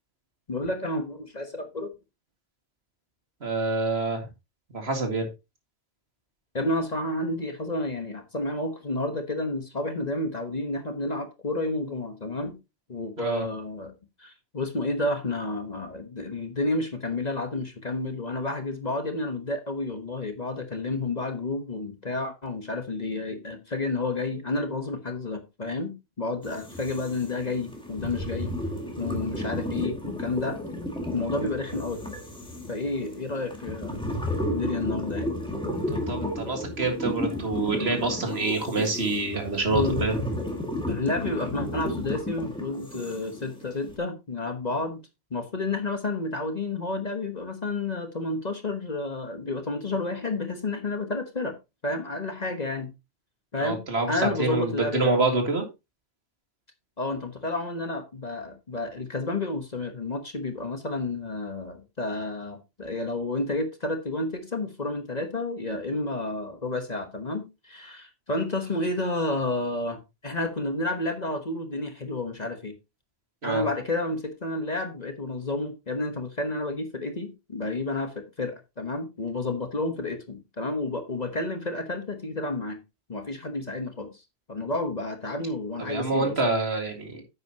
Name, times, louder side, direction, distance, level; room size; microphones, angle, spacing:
voice 1, 0.5-1.9 6.5-12.5 12.9-13.9 14.2-28.5 29.0-30.6 31.1-32.0 32.7-34.0 34.5-35.3 39.7-40.0 40.9-45.0 45.3-51.5 51.8-52.9 53.5-53.8 54.1-55.1 57.0-72.7 73.4-82.8 83.1-84.2 84.5-86.4, left 2 dB, 35° left, 1.3 m, -30 dB
voice 2, 3.4-4.3 4.7-5.3 13.2-13.4 35.9-40.1 53.6-55.7 73.4-73.7 85.8-87.2, right 3 dB, 60° right, 2.3 m, -27 dB
sound 1, 26.4-44.0, left 1 dB, 5° left, 2.0 m, -33 dB
10.0 x 8.2 x 2.9 m
omnidirectional pair, 1.2 m